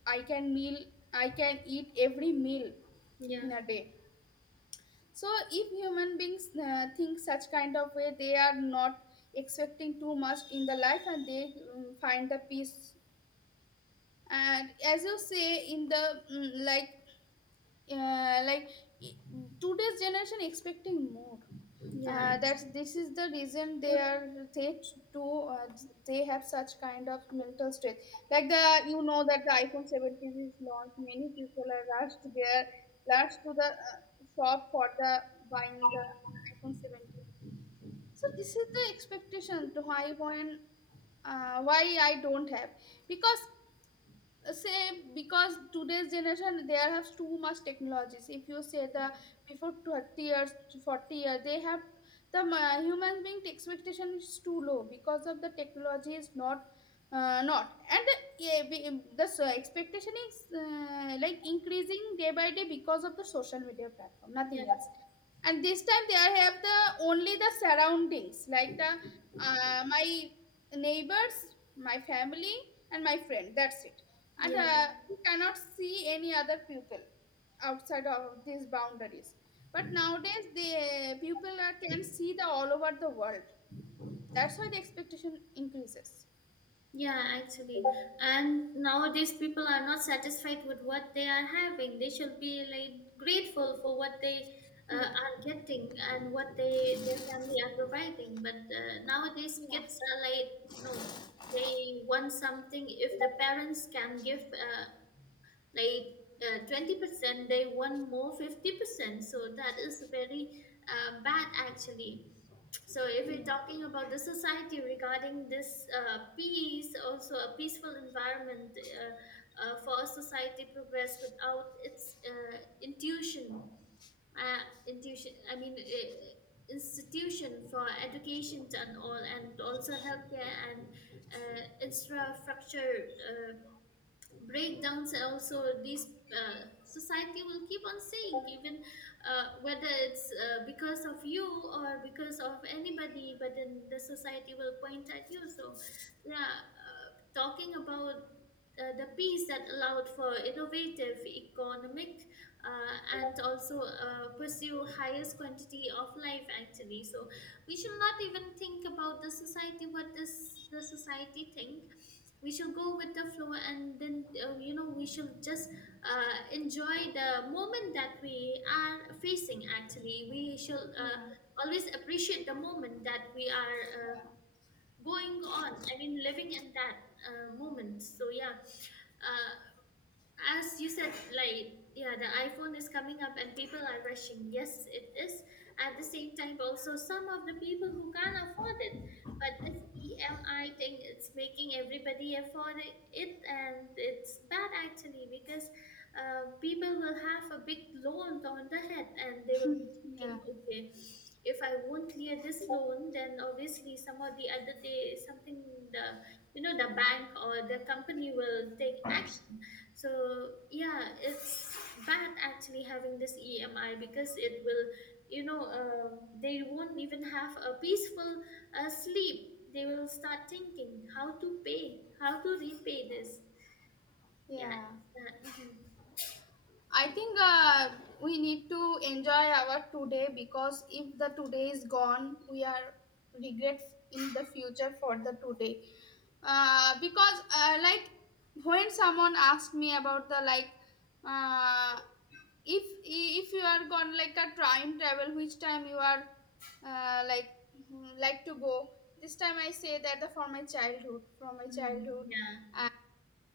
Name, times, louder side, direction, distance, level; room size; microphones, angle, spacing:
voice 1, 0.1-0.9 1.1-2.7 3.4-3.8 5.2-9.0 9.3-12.7 14.3-16.9 17.9-21.4 22.1-32.8 33.1-34.0 34.4-36.0 36.4-37.1 38.2-40.6 41.2-43.4 44.4-51.8 52.3-56.6 57.1-64.7 65.4-69.1 69.4-70.3 70.7-71.4 71.8-72.6 72.9-73.9 74.4-74.9 75.2-77.1 77.6-79.2 79.7-83.4 84.3-85.9 94.9-95.1 99.6-99.8 100.9-101.7 129.9-130.0 146.0-146.1 160.6-160.7 171.0-171.3 174.1-174.2 175.5-175.6 188.9-189.0 189.3-189.7 190.0-190.1 199.6-199.8 200.0-200.4 209.0-209.2 224.5-225.0 226.9-232.9 233.3-233.8 234.1-236.1 236.4-238.1 238.6-240.7 241.2-242.1 242.7-246.3 246.8-247.5 247.9-248.9 249.2-252.3 252.7-252.9, left 5 dB, 25° left, 0.3 m, -33 dB
voice 2, 3.2-3.6 19.0-19.6 21.5-22.4 23.8-24.0 35.5-38.4 38.7-38.8 40.9-41.0 44.1-44.2 49.0-49.1 64.4-64.7 68.7-68.8 69.3-69.7 74.4-74.7 79.8-80.0 81.9-82.0 83.7-84.7 86.9-101.1 101.5-104.9 105.4-106.1 106.4-112.2 112.9-121.9 122.2-123.7 124.3-126.3 126.7-133.6 134.3-148.2 148.8-160.4 160.7-174.2 175.0-179.7 180.4-189.7 190.0-199.9 200.2-219.4 219.7-223.7 224.5-224.8 225.1-225.8 226.2-226.4 234.1-234.5 242.3-242.4 246.6-246.8 251.7-252.7, left 2 dB, 50° left, 1.0 m, -38 dB
13.0 x 6.9 x 5.2 m
head